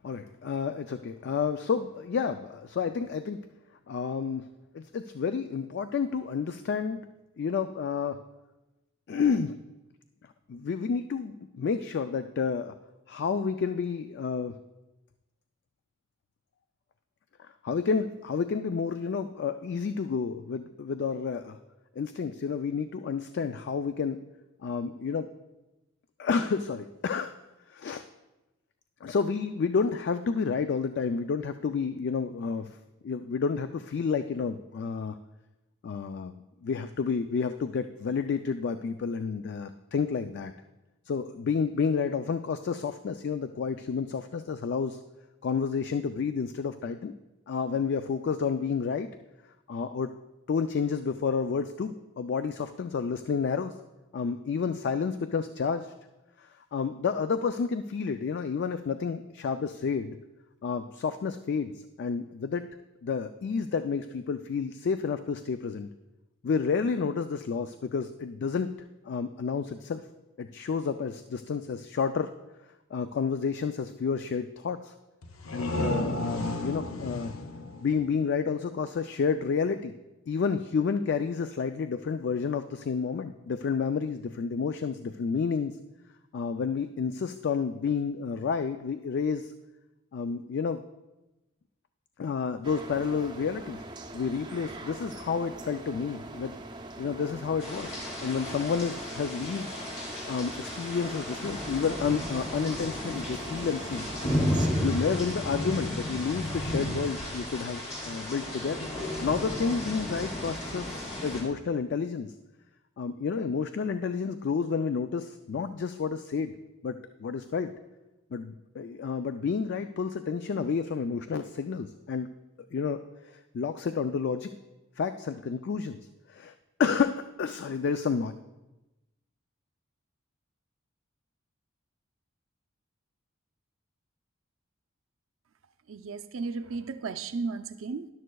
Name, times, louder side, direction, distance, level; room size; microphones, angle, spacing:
voice 1, 0.0-3.4 3.9-4.5 4.7-7.1 7.4-8.2 9.1-9.5 10.5-12.7 13.1-14.6 17.4-21.6 22.0-24.2 24.6-25.3 26.2-27.3 27.7-28.0 29.0-32.7 33.0-35.2 35.8-40.5 41.1-45.0 45.4-47.1 47.5-49.1 49.7-50.1 50.5-53.7 54.1-55.9 56.4-60.2 60.6-62.6 63.0-65.9 66.4-68.7 69.0-70.0 70.4-72.3 72.9-74.9 75.5-77.3 77.8-79.9 80.3-85.8 86.3-89.5 90.1-90.8 92.2-93.8 94.1-96.5 97.0-97.9 98.2-100.0 100.3-104.1 104.8-108.9 109.2-112.3 113.0-116.5 116.8-117.7 118.3-122.3 122.7-124.5 125.0-126.0 126.3-126.5 126.8-128.3, left 5 dB, 55° left, 0.3 m, -30 dB
sound 1, 75.2-78.8, left 1 dB, 75° left, 0.8 m, -33 dB
sound 2, 92.6-104.7, right 2 dB, 20° right, 0.6 m, -43 dB
sound 3, 97.6-111.4, left 1 dB, 35° left, 3.2 m, -33 dB
voice 2, 135.9-138.1, right 4 dB, 70° right, 0.5 m, -34 dB
13.0 x 11.0 x 2.3 m
head